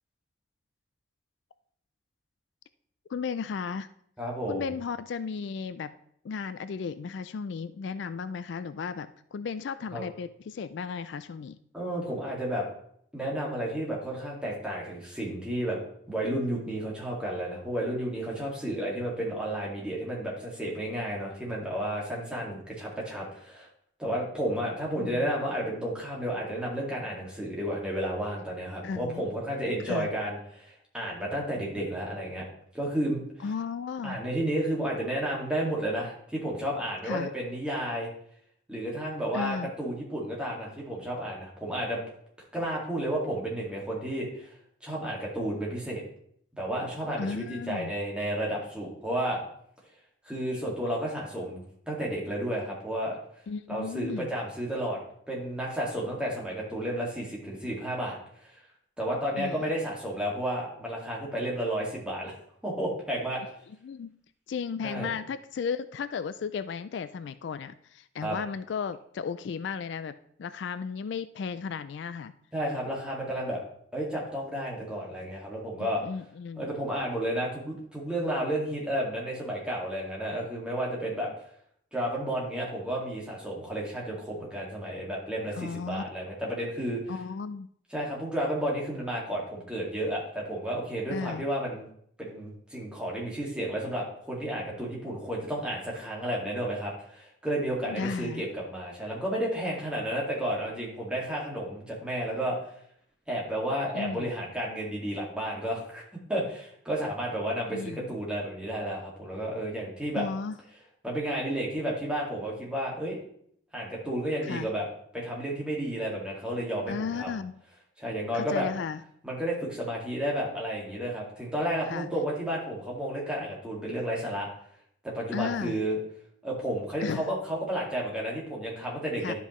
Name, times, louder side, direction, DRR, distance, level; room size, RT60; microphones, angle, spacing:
voice 1, 3.1-3.9 4.5-5.9 6.2-11.6 25.0-25.3 28.8-29.2 29.8-30.1 33.4-34.2 37.1-37.3 39.3-39.7 47.2-47.9 53.5-54.3 59.4-59.7 63.8-64.2 64.5-72.3 75.8-76.7 85.5-86.0 87.1-87.7 91.1-91.4 97.9-98.4 103.9-104.3 107.7-108.1 110.2-110.6 114.4-114.7 116.9-117.6 118.3-119.0 121.9-122.1 125.3-125.8 127.0-127.3 129.2-129.3, left 5 dB, 65° left, 13 dB, 0.3 m, -35 dB
voice 2, 4.2-4.7 9.9-10.0 11.7-12.7 13.1-15.8 16.1-23.7 24.0-32.4 32.7-33.2 34.0-38.1 38.7-42.0 42.5-44.5 44.8-46.0 46.6-49.4 50.3-53.2 53.7-55.0 55.3-58.6 59.0-62.3 62.6-63.5 64.8-65.1 68.2-68.4 72.5-73.6 73.9-76.0 76.6-81.3 81.9-87.0 87.9-91.9 92.2-102.6 103.3-106.0 106.3-110.3 111.0-113.2 113.7-114.8 115.1-117.4 118.0-118.7 119.2-124.5 125.0-126.0 126.4-129.3, right 1 dB, 5° right, -4 dB, 2.0 m, -32 dB
12.0 x 5.4 x 3.1 m, 0.67 s
head